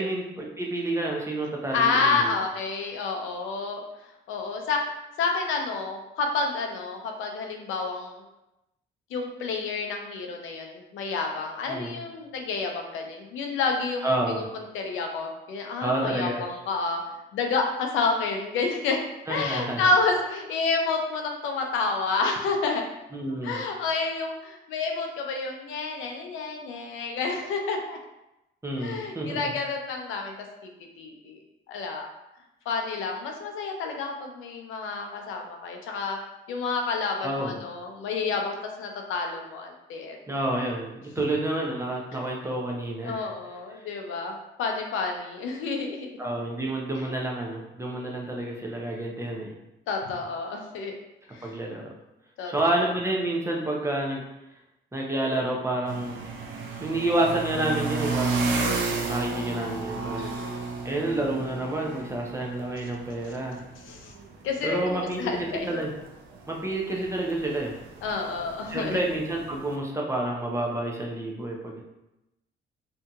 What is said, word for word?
Pagpipili ka kung sinong tatanim mo Ah, muna. okey, oo. Oo, sa sa'kin ano, kapag ano, kapag halimbawang yung player ng hero na yun mayabang, alam mo Mm. yung nagyayabang ka din? Yun lagi yung Oo. pinupuntirya ko, ganyan, "Ah, Oo, talaga. mayabang ka, ah, daga ka sa'kin," ganyan. Tapos i-emote mo ng tumatawa. Mm. O kaya yung may emote ka ba yung nye nye-nye-nye, gano'n. Mm. Ginaganon lang namin ta's tipi-tipi. Hala, funny lang. Mas masaya talaga kapag may mga kasama kayo tsaka yung mga kalaban mo Oo. ano, mayayabang ta's natatalo mo at the end. Oo, yun. Tulad ng ano, naka nakuwento ko kanina. Oo, 'di ba? Funny, funny. Oo, hindi mo dun mo nalang ano, dun mo nalang talaga sila gagantihan, eh. Totoo. Sa paglalaro. Tsaka ano Totoo. pa din minsan pagka nag naglalaro parang iniiwasan nga namin yun, eh, parang nakikinggan namin yun parang, "Ayun laro na naman, magsasayang lang kayo ng pera." Kasi Pero mapilit namumutahan kasi kayo. talaga mapilit kasi talaga sila, eh. Oo. Siyempre minsan 'pag pumusta parang mababa isang libo, eh, 'pag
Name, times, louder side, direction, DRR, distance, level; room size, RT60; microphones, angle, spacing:
voice 1, 0.0-2.3 11.7-12.0 14.0-14.4 15.8-16.4 19.3-19.9 23.1-23.6 28.6-29.5 37.2-37.5 40.3-43.3 46.2-49.5 51.4-51.9 52.5-54.2 54.9-56.2 56.8-58.7 59.0-60.3 60.8-63.6 64.6-65.3 65.7-65.9 66.5-67.8 68.7-71.8, right 1 dB, 15° right, -1 dB, 0.5 m, -29 dB
voice 2, 1.7-3.8 4.3-8.2 9.1-19.0 19.3-22.8 23.4-28.0 28.8-30.3 30.6-30.7 31.0-31.4 31.7-32.1 32.7-36.2 36.5-40.2 43.0-46.1 49.9-50.9 51.3-51.6 52.4-52.7 60.2-60.7 63.9-64.1 64.4-65.7 68.0-69.0, left 4 dB, 85° left, 3 dB, 0.5 m, -29 dB
sound 1, 55.9-69.8, right 3 dB, 75° right, 0.5 m, -33 dB
2.7 x 2.6 x 2.3 m, 0.93 s
cardioid pair, 90°, 20 cm